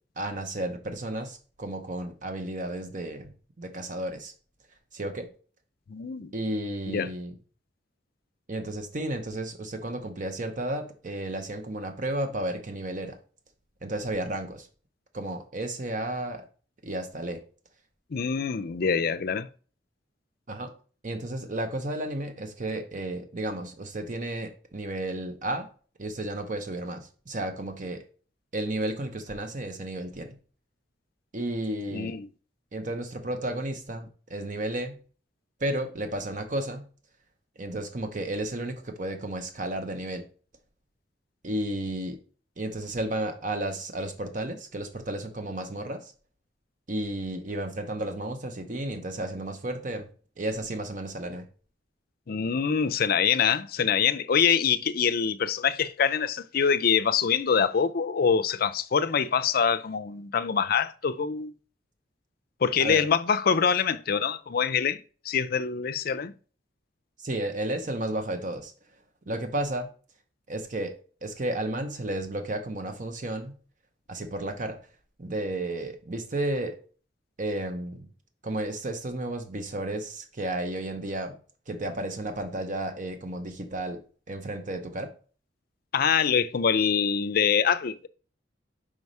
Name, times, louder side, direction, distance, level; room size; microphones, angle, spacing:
voice 1, 0.2-3.3 3.6-4.3 4.9-5.3 6.3-7.3 8.5-13.2 13.8-14.7 15.1-16.4 16.8-17.4 20.5-20.7 21.0-25.7 26.0-28.0 28.5-30.3 31.3-32.1 32.7-35.0 35.6-36.8 37.6-40.2 41.4-42.2 42.6-46.1 46.9-50.1 50.4-51.4 62.8-63.1 67.2-68.7 69.3-69.9 70.5-70.9 71.2-73.5 74.1-74.8 75.2-76.8 77.4-78.1 78.4-81.4 81.7-84.0 84.3-85.1, right 1 dB, 45° right, 0.8 m, -32 dB
voice 2, 5.9-6.3 6.9-7.1 18.1-19.5 31.9-32.3 52.3-61.5 62.6-65.0 65.3-66.3 85.9-88.1, left 6 dB, 55° left, 0.5 m, -25 dB
5.1 x 4.7 x 5.4 m
head